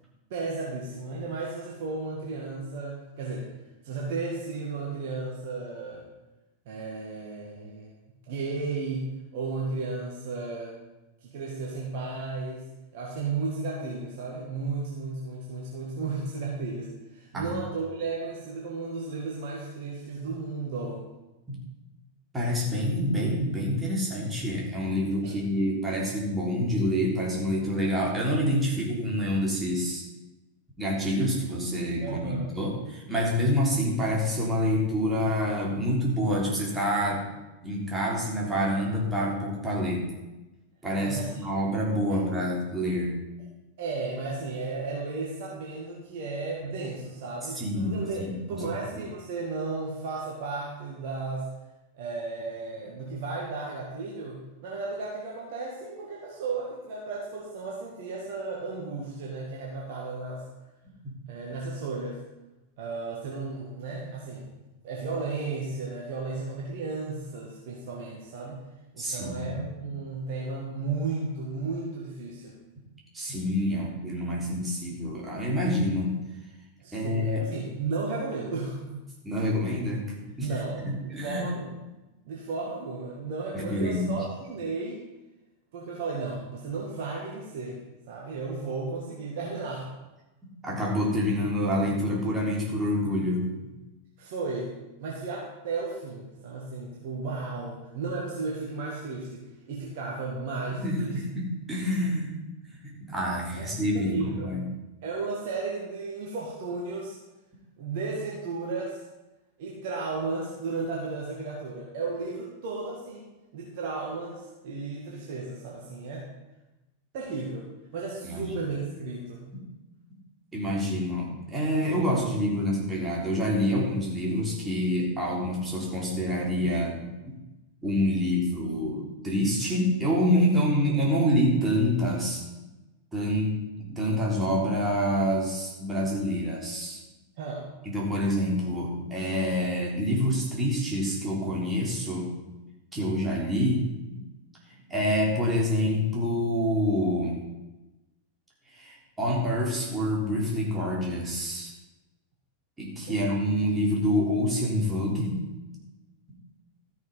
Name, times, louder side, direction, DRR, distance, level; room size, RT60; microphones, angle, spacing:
voice 1, 0.3-3.5 3.8-6.0 6.7-8.0 8.2-9.1 9.3-10.7 11.2-12.7 12.9-21.0 25.2-25.4 32.0-32.5 41.0-41.4 42.1-42.2 43.8-51.5 52.0-60.4 61.3-62.2 62.8-64.5 64.8-68.6 68.9-72.5 73.7-73.9 76.8-79.0 80.4-81.7 82.3-85.0 85.7-87.8 88.1-89.9 94.2-94.7 95.0-101.1 103.6-103.7 103.9-104.6 105.0-107.2 107.8-109.0 109.6-113.3 113.5-116.3 117.1-119.5 137.4-137.7 153.1-153.2, right 3 dB, 50° right, -3 dB, 2.0 m, -34 dB
voice 2, 22.3-30.0 30.8-37.3 37.6-40.0 40.8-43.1 47.6-48.6 61.0-61.1 69.0-69.5 73.1-76.1 76.9-77.5 79.2-80.0 80.4-80.5 80.8-81.4 83.5-84.1 90.6-93.7 100.7-104.6 118.2-118.5 120.5-127.3 127.8-132.4 133.1-133.5 133.8-137.0 137.9-142.3 142.9-143.8 144.7-147.4 148.7-151.7 152.8-155.4 155.7-155.8, equal, 15° right, -4 dB, 3.3 m, -27 dB
13.5 x 6.6 x 5.3 m, 1.0 s
figure-of-eight pair, 90°, 0 cm